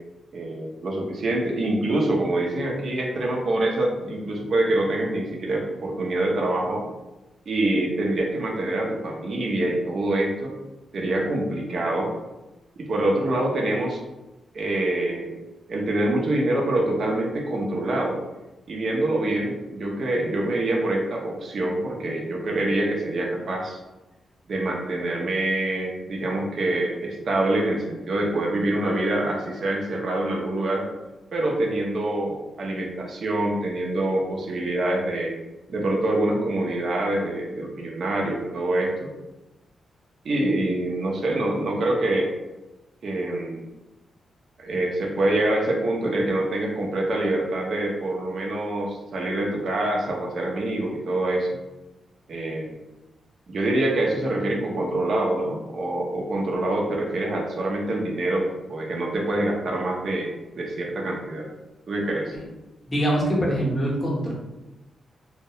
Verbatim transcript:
eh, lo suficiente. Incluso, como dicen aquí, extrema pobreza, incluso puede que no tengas ni siquiera oportunidad de trabajo y tendrías que mantener a tu familia y todo esto. Sería complicado. Y por el otro lado tenemos eh, el tener mucho dinero, pero totalmente controlado. Y viéndolo bien, yo, cre yo me iría por esta opción porque yo creería que sería capaz de mantenerme, digamos que estable en el sentido de poder vivir una vida así sea encerrado en algún lugar, pero teniendo alimentación, teniendo posibilidades de, de pronto algunas comunidades de, de los millonarios, de todo esto. Y, y no sé, no, no creo que, que eh, se pueda llegar a ese punto en el que no tengas completa libertad de por lo menos salir de tu casa o hacer amigos y todo eso. Eh, yo diría que a eso se refiere con controlado, ¿no? O, o controlado te refieres a solamente al dinero, o de que no te puedes gastar más de, de cierta cantidad. ¿Tú qué crees? Digamos que, por ejemplo, el control.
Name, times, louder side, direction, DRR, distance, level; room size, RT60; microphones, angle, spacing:
voice 1, 0.3-6.8 7.5-10.5 10.9-12.1 12.8-14.0 14.5-15.4 15.7-18.2 18.7-23.8 24.5-30.9 31.3-35.3 35.7-39.1 40.2-42.3 43.0-43.7 44.6-51.5 52.3-52.8 53.5-61.5 61.9-62.4, right 1 dB, 55° right, -1 dB, 0.5 m, -25 dB
voice 2, 62.9-64.3, right 1 dB, 20° left, -5 dB, 0.7 m, -23 dB
2.3 x 2.1 x 2.7 m, 1.0 s
wide cardioid pair, 145°, 0 cm